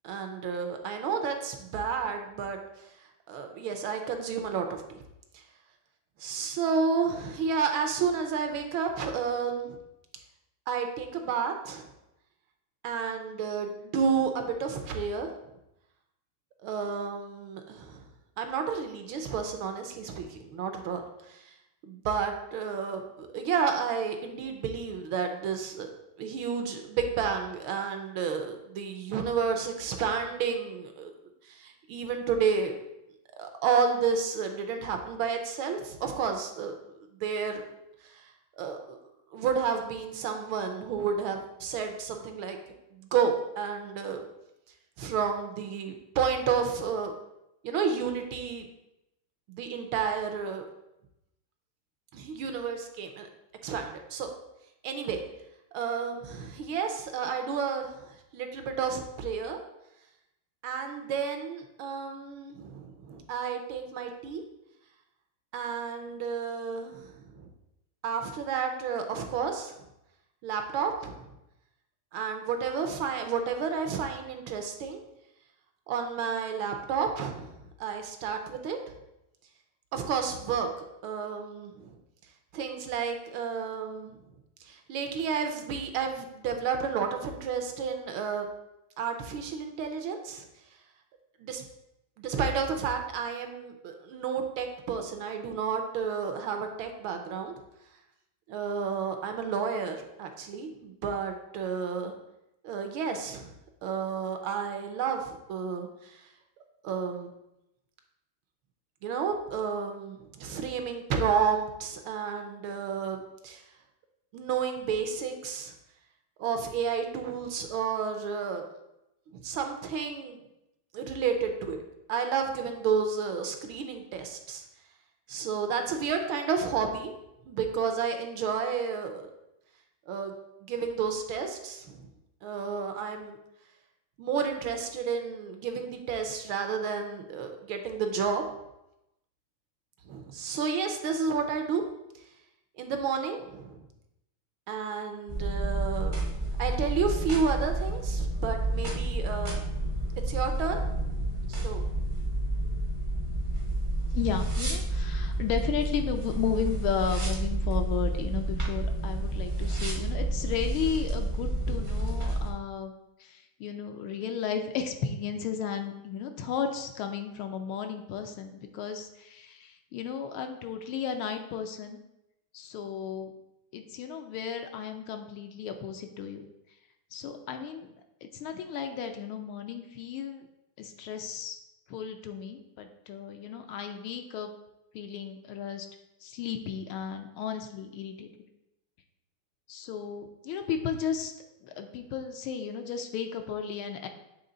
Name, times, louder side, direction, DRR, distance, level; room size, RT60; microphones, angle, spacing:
voice 1, 0.0-2.6 3.3-5.0 5.3-5.4 6.2-9.8 10.7-11.9 12.8-15.3 16.6-18.0 18.4-21.0 21.3-21.5 21.8-25.9 26.2-31.1 31.4-32.8 33.4-36.8 37.2-37.6 38.0-38.3 38.6-39.0 39.3-42.6 42.9-44.2 45.0-47.1 47.6-48.7 49.5-50.6 52.1-53.3 53.6-54.3 54.8-55.2 55.7-59.6 60.6-64.4 65.5-67.5 68.0-69.8 70.4-71.3 72.1-75.0 75.9-78.9 79.9-82.0 82.5-84.1 84.6-88.5 89.0-90.5 91.4-91.6 92.2-97.5 98.5-102.1 102.6-103.5 103.8-106.2 106.8-107.3 109.0-113.6 114.3-115.7 116.4-118.6 119.3-120.4 120.9-121.8 122.1-124.6 125.3-127.1 127.5-129.3 130.1-130.3 130.6-132.1 132.4-133.4 134.2-138.4 140.1-141.8 142.8-143.9 144.7-146.3 146.6-149.6 150.3-151.8, right 6 dB, 75° right, 5 dB, 1.5 m, -31 dB
sound 1, 145.3-162.5, right 1 dB, 40° right, 0.6 m, -30 dB
voice 2, 154.1-162.9 163.2-172.0 172.5-173.3 173.7-176.4 177.1-177.9 178.2-180.5 180.8-181.6 181.9-184.5 184.9-185.9 186.2-188.3 189.7-191.3 191.6-194.1, left 7 dB, 80° left, 6 dB, 1.4 m, -34 dB
8.0 x 3.3 x 3.8 m, 0.87 s
omnidirectional pair, 2.3 m